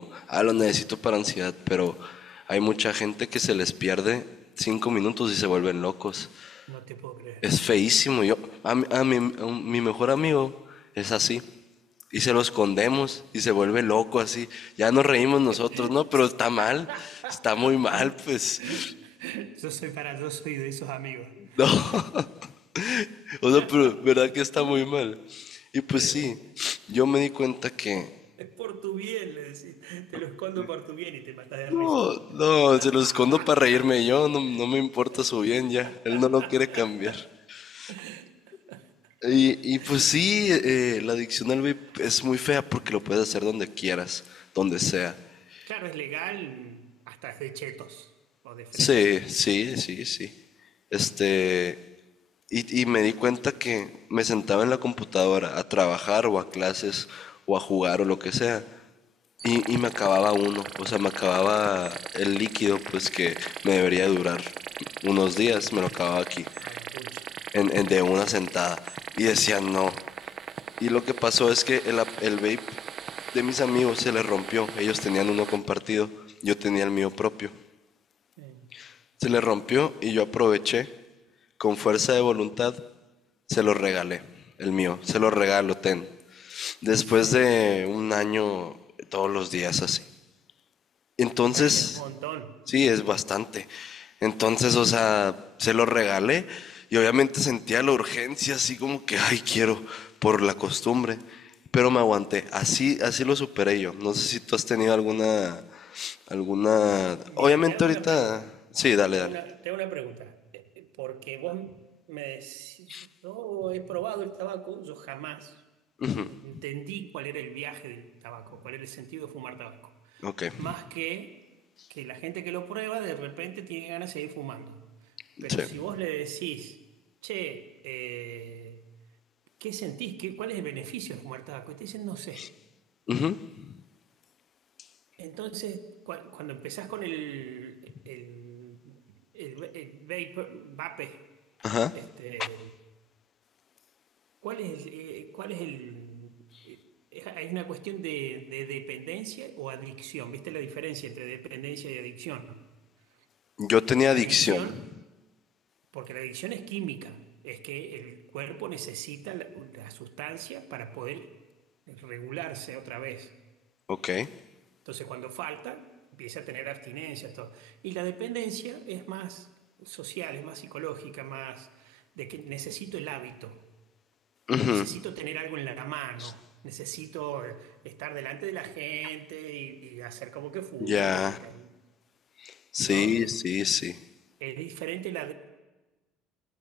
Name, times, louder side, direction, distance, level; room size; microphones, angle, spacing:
voice 1, 0.0-4.2 4.6-6.6 7.4-8.4 8.6-11.4 12.1-16.8 17.4-18.9 21.6-28.1 30.6-30.7 31.7-37.2 37.6-37.9 39.2-45.2 45.5-45.7 48.7-50.3 50.9-51.8 52.5-58.6 59.4-64.5 65.0-66.8 67.5-70.0 70.8-72.6 73.3-76.1 76.4-77.5 78.7-78.9 79.2-80.9 81.6-82.8 83.5-84.3 84.6-86.1 86.3-88.7 89.1-90.0 91.2-92.0 92.7-95.3 95.6-101.5 101.7-108.4 108.7-109.3 112.9-113.1 116.0-116.3 120.2-120.7 125.5-125.7 132.4-132.5 133.1-133.7 141.6-141.9 153.6-154.7 163.9-164.3 174.5-174.9 176.2-176.3 180.8-181.4 182.4-184.0, left 8 dB, 45° left, 1.1 m, -25 dB
voice 2, 6.7-7.5 15.5-16.0 16.6-18.1 18.6-22.0 23.5-23.9 24.6-24.8 25.9-26.4 27.9-28.1 28.4-32.4 32.8-33.9 34.5-34.6 35.1-35.2 35.8-37.2 37.9-38.9 39.3-39.4 39.8-40.1 41.8-42.0 45.7-48.1 48.4-48.9 66.6-67.4 78.4-78.7 87.0-87.5 91.4-92.6 94.2-94.4 107.3-108.5 109.1-111.8 112.1-115.6 116.2-121.3 121.9-124.8 125.4-126.8 127.2-128.8 129.6-132.4 135.2-139.0 139.3-141.2 141.9-142.7 144.4-146.3 146.6-146.8 147.1-152.6 154.1-154.8 155.9-161.3 161.9-163.3 164.9-165.8 166.1-169.5 169.8-173.6 174.7-181.7 182.8-183.3 184.4-185.3, right 13 dB, 85° right, 2.0 m, -38 dB
sound 1, 59.4-75.6, right 7 dB, 40° right, 1.4 m, -38 dB
29.0 x 21.5 x 7.7 m
supercardioid pair, 95°, 0 cm